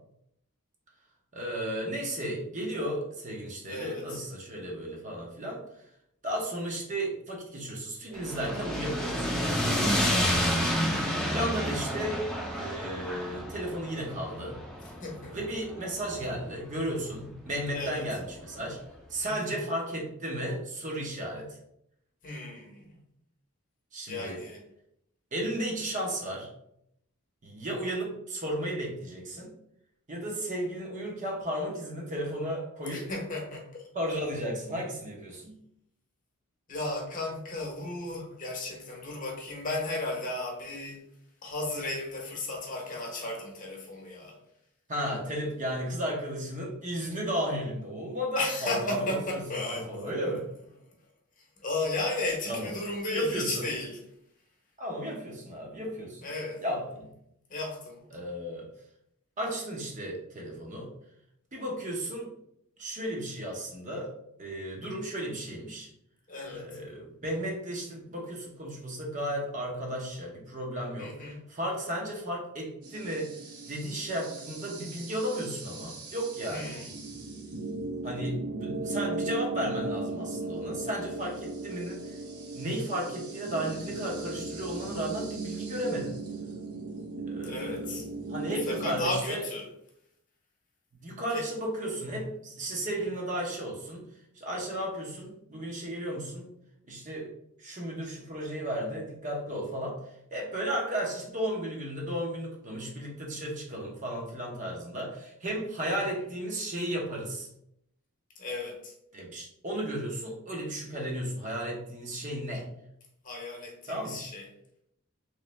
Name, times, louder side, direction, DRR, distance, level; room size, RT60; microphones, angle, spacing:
voice 1, 1.3-5.6 6.2-9.6 11.3-12.3 12.5-14.6 15.3-18.8 19.1-21.6 23.9-24.4 25.3-26.5 27.4-29.5 30.1-33.1 33.9-35.6 44.9-49.1 49.3-50.5 52.5-52.7 53.1-53.7 54.8-56.3 56.6-57.1 58.1-58.7 59.4-60.9 61.5-62.3 62.8-64.1 64.4-65.9 66.5-73.3 73.7-76.8 78.0-82.2 82.5-86.2 87.3-87.7 88.3-89.5 90.9-94.1 94.3-96.5 96.9-97.3 97.6-100.0 100.3-107.5 109.1-112.7 113.9-114.2, right 1 dB, 35° right, -1 dB, 0.7 m, -34 dB
voice 2, 3.7-4.2 10.0-10.5 15.0-15.4 17.7-18.0 19.2-19.6 22.2-22.9 24.1-24.6 32.9-33.9 36.7-41.0 41.4-44.4 48.3-49.9 51.6-54.0 56.2-56.6 57.5-58.0 66.3-66.7 71.0-71.4 76.5-76.9 87.4-88.1 88.5-89.7 91.3-91.5 93.0-93.1 105.8-106.1 108.4-108.9 113.2-114.5, left 2 dB, 35° left, -1 dB, 0.9 m, -35 dB
sound 1, 8.1-16.4, equal, 5° left, 0.6 m, -30 dB
sound 2, 72.8-89.0, right 3 dB, 80° right, 1.0 m, -37 dB
3.2 x 3.1 x 3.1 m, 0.75 s
head